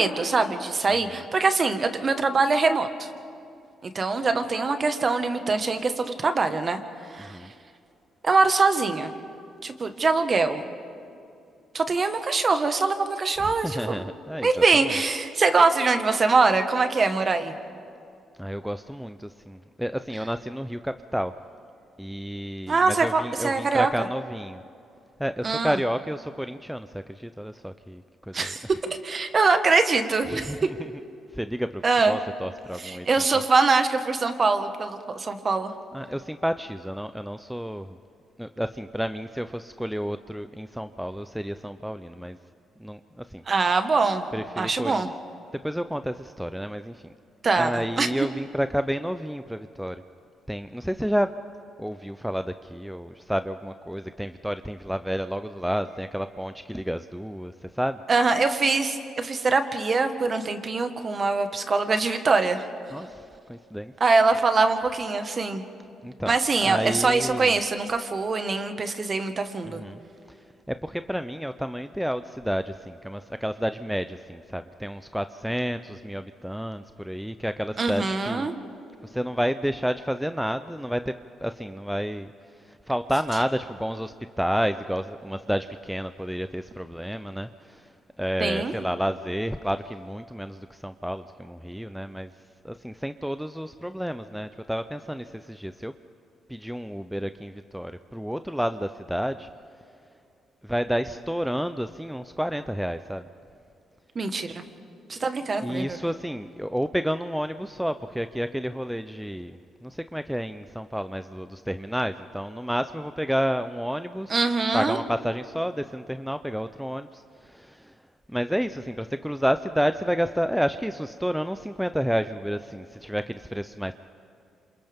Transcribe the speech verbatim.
medo, sabe, de sair. Porque assim, eu, meu trabalho é remoto. Então já não tem uma questão limitante aí em questão do trabalho, né? Uhum. Eu moro sozinha. Tipo, de aluguel. Só tem eu e meu cachorro. Eu só levo meu cachorro, tipo... é, enfim, então, você gosta de onde você mora? Como é que é morar aí? Ah, eu gosto muito, assim. Assim, eu nasci no Rio Capital. E... Ah, mas você, eu vim, você eu vim é carioca? Pra cá novinho. É, eu sou hum. carioca e eu sou corintiano, você acredita? Olha só que, que coisa... Eu não acredito. Você liga pro futebol, ah. você torce pra algum... Eu sou fanática por São Paulo, pelo São Paulo. Ah, eu simpatizo, eu não, eu não sou... Assim, pra mim, se eu fosse escolher outro em São Paulo, eu seria São Paulino, mas não, assim... Ah, bom, acho Corinthians. Bom. Depois eu conto essa história, né, mas enfim. Tá. Aí eu vim pra cá bem novinho, pra Vitória. Tem, não sei se você já ouviu falar daqui, ou sabe alguma coisa, que tem Vitória e tem Vila Velha logo do lado, tem aquela ponte que liga as duas, você sabe? Aham, uhum, eu fiz, eu fiz terapia por um tempinho com uma psicóloga de Vitória. Nossa, coincidência. Ah, ela falava um pouquinho, sim. Então, mas sim, aí... é só isso que eu conheço, eu nunca fui, nem pesquisei muito a fundo. Uhum. É porque pra mim é o tamanho ideal de cidade, assim, que é uma, aquela cidade média, assim, sabe? Que tem uns quatrocentos mil habitantes por aí, que é aquela cidade uhum. que você não vai deixar de fazer nada, não vai ter, assim, não vai faltar nada, tipo, bons hospitais, igual uma cidade pequena poderia ter esse problema, né? É, sei lá, lazer, claro que muito menos do que São Paulo, do que no Rio, né? Mas... assim, sem todos os problemas, né? Tipo, eu tava pensando nisso esses dias. Se eu pedir um Uber aqui em Vitória pro outro lado da cidade, vai dar estourando, assim, uns quarenta reais, sabe? Mentira. Você tá brincando comigo? Isso, assim, ou pegando um ônibus só, porque aqui é aquele rolê de... Não sei como é que é em São Paulo, mas do, dos terminais. Então, no máximo, eu vou pegar um ônibus, uhum. pagar uma passagem só, descer no terminal, pegar outro ônibus. Mas é isso, assim, pra você cruzar a cidade, você vai gastar... É, acho que isso, estourando uns cinquenta reais de Uber, assim, se tiver aqueles preços mais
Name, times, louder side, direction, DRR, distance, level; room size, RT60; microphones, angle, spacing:
voice 1, 0.0-3.1 3.8-6.8 7.1-7.4 8.2-9.1 9.6-10.7 11.7-14.1 14.4-17.5 22.7-23.9 25.4-25.8 28.3-28.6 29.0-30.5 31.8-32.2 32.8-35.7 43.5-44.3 44.6-45.1 47.4-48.3 58.1-62.6 64.0-65.6 66.3-69.8 77.8-78.5 88.4-88.7 104.1-104.6 105.1-106.0 114.3-115.0, right 4 dB, 40° right, 7 dB, 1.5 m, -23 dB
voice 2, 7.2-7.5 13.4-15.0 18.4-21.3 22.0-24.6 25.2-28.5 30.3-30.6 31.3-33.1 33.3-33.4 35.9-38.0 38.4-42.4 42.8-43.4 44.3-45.0 45.6-47.0 47.6-50.0 50.5-51.3 51.8-58.0 62.9-63.2 63.5-63.9 66.0-67.5 69.6-70.0 70.7-78.5 79.0-81.1 81.4-82.3 82.6-87.9 88.2-92.3 92.6-95.9 96.5-99.5 100.6-103.3 105.6-114.3 114.7-117.9 118.3-123.9, equal, ahead, 10 dB, 0.5 m, -30 dB
27.5 x 27.0 x 3.6 m, 2.5 s
cardioid pair, 90°, 0 cm